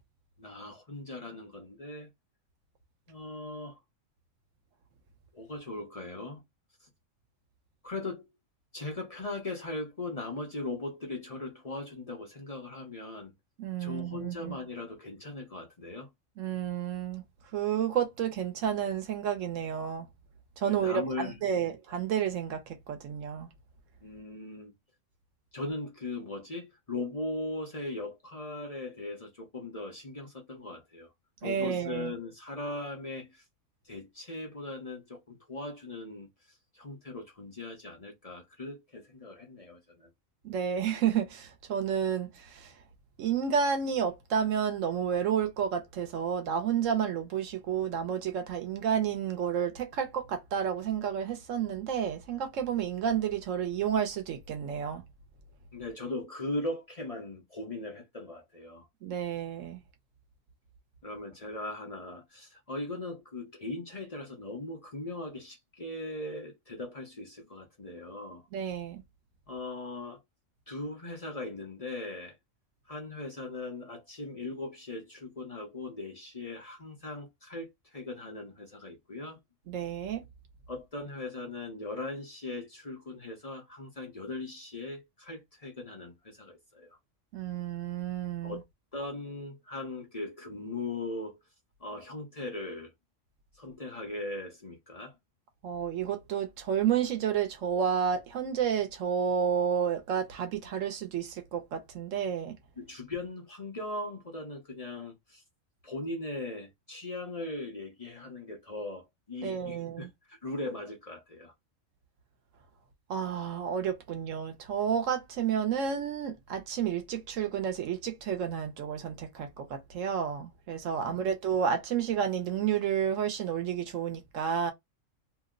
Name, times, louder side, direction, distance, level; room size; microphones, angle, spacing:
voice 1, 0.4-2.1 3.1-3.8 5.3-6.4 6.8-6.9 7.8-8.4 8.7-13.3 13.8-16.1 20.6-21.7 24.0-24.7 25.5-31.1 31.4-33.4 33.8-40.1 55.7-58.9 61.0-68.5 69.5-70.2 70.7-72.4 72.9-79.4 80.7-86.9 88.4-88.6 88.9-91.4 91.8-92.9 93.5-95.1 102.8-105.4 105.8-111.5 120.9-121.3, left 2 dB, 35° left, 0.8 m, -39 dB
voice 2, 13.6-14.6 16.4-17.2 17.5-20.1 20.6-23.5 31.4-32.1 40.4-42.7 43.2-55.0 59.0-59.8 68.5-69.0 79.7-80.2 87.3-88.6 95.6-102.6 109.4-110.1 113.1-124.7, right 8 dB, 80° right, 1.0 m, -31 dB
2.8 x 2.0 x 3.6 m
omnidirectional pair, 1.3 m